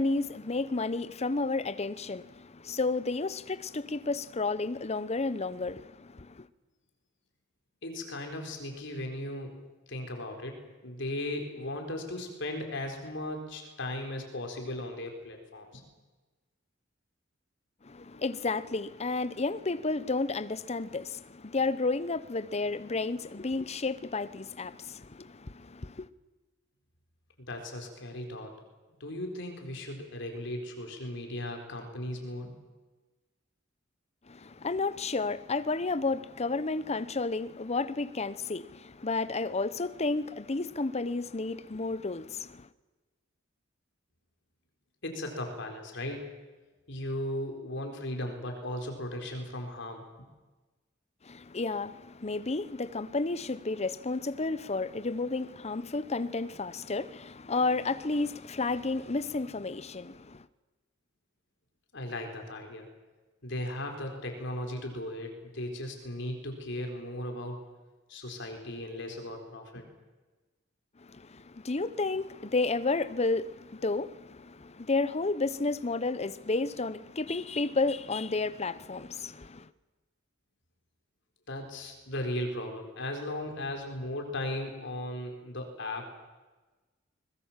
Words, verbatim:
Companies make money from our attention, so they use tricks to keep us scrolling longer and longer. It's kind of sneaky when you think about it. They want us to spend as much time as possible on their platforms. Exactly, and young people don't understand this. They are growing up with their brains being shaped by these apps. That's a scary thought. Do you think we should regulate social media companies more? I'm not sure. I worry about government controlling what we can see, but I also think these companies need more rules. It's a tough balance, right? You want freedom but also protection from harm. Yeah, maybe the companies should be responsible for removing harmful content faster or at least flagging misinformation. I like that idea. They have the technology to do it. They just need to care more about society and less about profit. Do you think they ever will, though? Their whole business model is based on keeping people on their platforms. That's the real problem. As long as more time on the app,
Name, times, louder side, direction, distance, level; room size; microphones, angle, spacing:
voice 1, 0.0-6.5 17.8-26.1 34.3-42.7 51.2-60.5 71.0-79.7, left 3 dB, 35° left, 0.8 m, -32 dB
voice 2, 7.8-9.5 9.9-15.7 27.4-28.5 29.0-32.5 45.0-46.3 46.9-50.0 61.9-62.9 63.4-67.6 68.1-69.9 81.5-86.2, left 1 dB, 65° left, 4.3 m, -37 dB
23.0 x 21.5 x 7.5 m
head